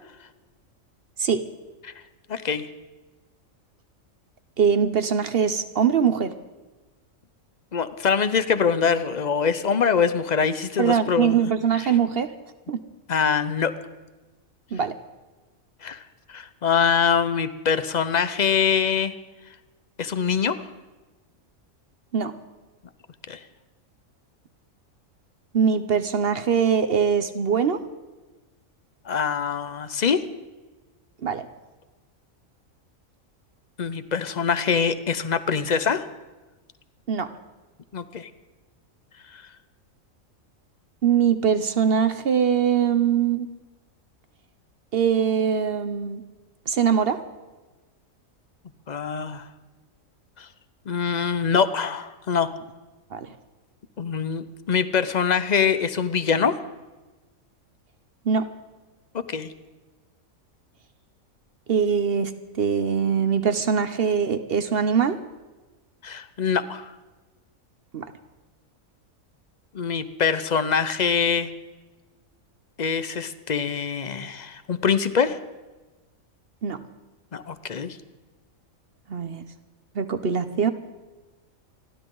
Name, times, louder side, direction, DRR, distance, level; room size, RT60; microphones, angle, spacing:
voice 1, 2.3-2.7 7.7-11.4 13.1-13.7 15.8-16.0 16.3-19.1 20.0-20.6 23.3-23.4 29.1-30.2 33.8-36.0 37.9-38.3 48.9-49.5 50.4-50.5 50.9-52.5 54.0-56.6 59.3-59.5 66.0-66.9 69.7-71.5 72.8-75.4 77.3-78.0, left 6 dB, 40° left, 12 dB, 0.6 m, -24 dB
voice 2, 4.6-6.3 10.8-12.3 12.7-12.8 14.7-14.9 22.1-22.3 25.5-27.8 31.2-31.4 37.1-37.3 41.0-43.5 44.9-46.2 46.7-47.2 53.1-53.3 58.2-58.5 61.7-65.2 67.9-68.1 76.6-76.8 79.1-79.4 79.9-80.7, right 7 dB, 50° right, 10 dB, 0.9 m, -22 dB
28.5 x 12.0 x 3.9 m, 1.2 s
omnidirectional pair, 1.4 m